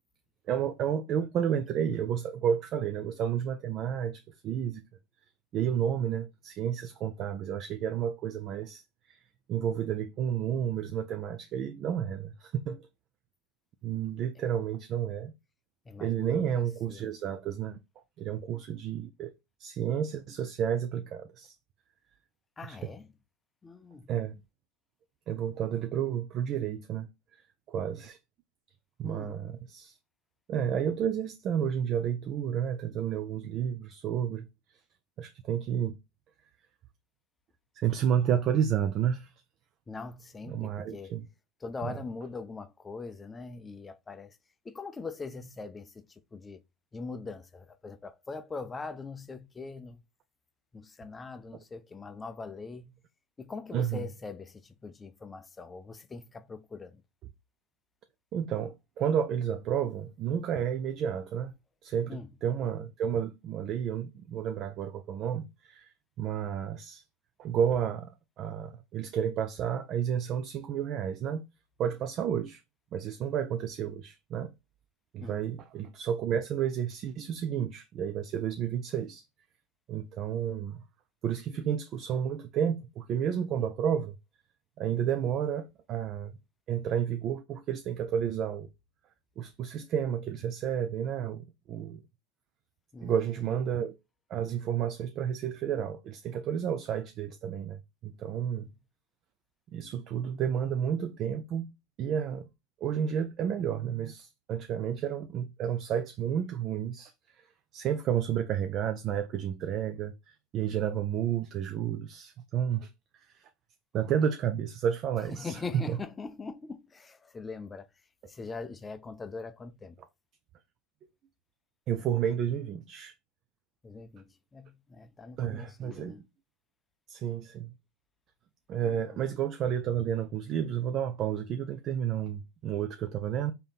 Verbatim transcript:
É um é um eu quando eu entrei, eu gostava igual eu te falei, né, eu gostava muito de matemática, física, e aí o nome, né, ciências contábeis, eu achei que era uma coisa mais envolvida ali com números, matemática, e não é, né. Literalmente não é. É mais Ele nem é um curso de burocracia. exatas, né, ele é um curso de, eh, ciências sociais aplicadas. Acho Ah, que é? Hum. é é, é voltado ali para o para o direito, né, quase. Hum. Mas é, aí eu tô exercitando hoje em dia a leitura, né, tentando ler alguns livros sobre. Acho que tem que sempre se manter atualizado, né. Não, É sempre, uma área porque que toda hora é. muda alguma coisa, né, e aparece e como que vocês recebem esse tipo de de mudança? Por exemplo, ah, foi aprovado não sei o quê no no senado, não sei o quê, uma nova lei. E como que você Uhum. recebe esse tipo de informação? Ou você tem que ficar procurando? Então, quando eles aprovam, nunca é imediato, né. Sempre Hum. tem uma tem uma uma lei, eu não vou lembrar agora qual que é o nome, mas igual a a eles querem passar a isenção de cinco mil reais, né. Pode passar hoje, mas isso não vai acontecer hoje, né. Ele Hum. vai ele só começa no exercício seguinte, e aí vai ser dois mil e vinte e seis. Então, por isso que fica em discussão muito tempo, porque mesmo quando aprova, ainda demora a entrar em vigor, porque eles têm que atualizar o o o sistema que eles recebem, né, o o igual a gente Hum. manda as informações pra Receita Federal, eles têm que atualizar o site deles também, né. Então, isso tudo demanda muito tempo e a hoje em dia é melhor, né, mas antigamente eram eram sites muito ruins, sempre ficavam sobrecarregados na época de entrega, e aí gerava multa, juros, então dá até dor de cabeça só de falar isso. Você lembra. Você já já é contador há quanto tempo? Eu formei em dois mil e vinte. dois mil e vinte. É, é, tá no É, mas comecinho, é né. sim, sim. Eh, mas igual eu te falei, eu estava lendo alguns livros, eu vou dar uma pausa aqui que eu tenho que terminar um um outro que eu estava lendo,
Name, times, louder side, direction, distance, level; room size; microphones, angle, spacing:
voice 1, 0.5-4.8 5.5-9.2 9.5-12.9 13.8-15.3 16.0-17.8 18.2-19.3 19.6-21.5 22.7-22.8 24.1-24.4 25.3-27.1 27.7-28.2 29.0-30.0 30.5-34.8 35.2-36.0 37.7-39.3 40.5-41.3 53.7-54.1 58.3-61.5 61.8-67.0 67.4-71.5 71.8-72.6 72.9-74.5 75.1-79.2 79.9-80.8 81.2-84.2 84.8-86.3 86.7-88.7 89.4-92.0 93.0-94.0 94.3-98.7 99.7-101.7 102.0-102.5 102.8-107.5 107.7-112.9 113.3-113.5 113.9-115.6 115.9-116.0 121.9-123.1 125.4-126.2 127.1-127.7 128.7-133.5, right 9 dB, 45° right, 0.4 m, -31 dB
voice 2, 15.9-17.1 22.6-23.1 23.6-24.1 29.0-29.4 39.9-41.1 41.6-44.4 44.6-46.6 46.9-50.0 50.7-53.0 53.4-57.0 62.1-62.3 75.2-75.4 92.9-93.5 115.3-117.9 118.2-120.0 123.8-126.2 128.8-129.2, left 4 dB, 20° left, 0.4 m, -42 dB
3.4 x 2.8 x 3.6 m
supercardioid pair, 110°, 0 cm